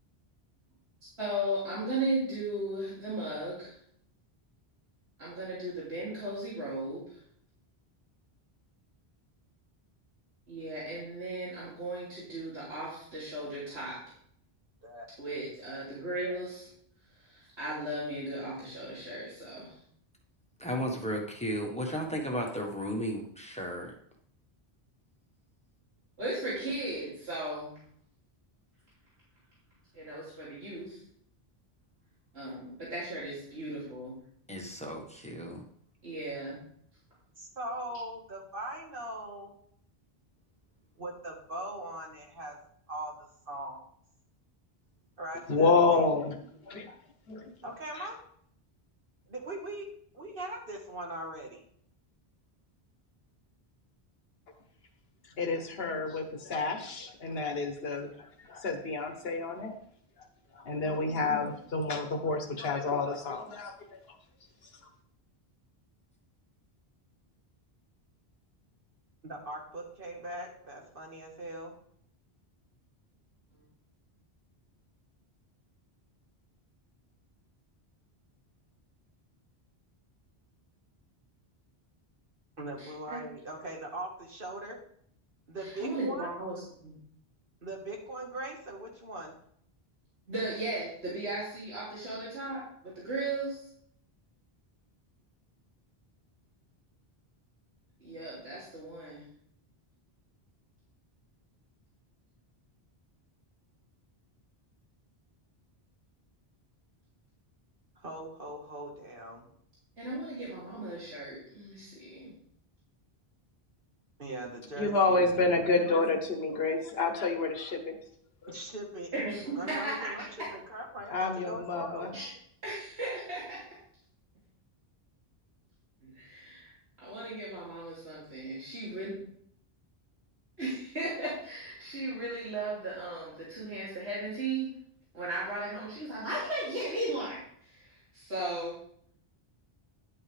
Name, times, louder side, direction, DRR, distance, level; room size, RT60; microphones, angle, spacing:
voice 1, 1.2-3.7 5.2-7.0 10.5-14.0 15.2-16.7 17.3-19.7 26.2-27.8 29.9-31.0 32.3-34.1 36.0-36.6 82.8-83.2 85.6-86.6 86.8-87.0 90.3-93.6 98.0-99.2 110.0-112.3 119.1-120.1 122.1-122.3 122.6-123.6 126.0-126.7 127.0-129.2 130.6-134.7 135.1-137.4 137.7-137.8 138.1-138.8, right 1 dB, 85° right, -8 dB, 3.4 m, -36 dB
voice 2, 20.6-23.9 34.5-35.6, equal, 5° left, 0 dB, 1.5 m, -34 dB
voice 3, 37.4-39.5 41.0-42.6 42.9-43.2 43.5-43.9 45.2-46.5 47.6-48.2 49.3-49.9 50.1-51.6 69.2-71.8 82.6-84.8 85.5-86.3 87.6-89.4 108.0-109.5 114.2-115.3 118.5-119.1 119.6-122.1, right 1 dB, 55° right, 0 dB, 1.9 m, -40 dB
voice 4, 45.5-46.4 46.7-46.9 47.3-47.4 55.4-58.1 58.5-59.7 60.6-64.0 114.8-118.0 118.4-118.5 121.1-122.1, left 3 dB, 70° left, 3 dB, 1.5 m, -29 dB
10.5 x 8.1 x 3.5 m, 0.64 s
omnidirectional pair, 1.1 m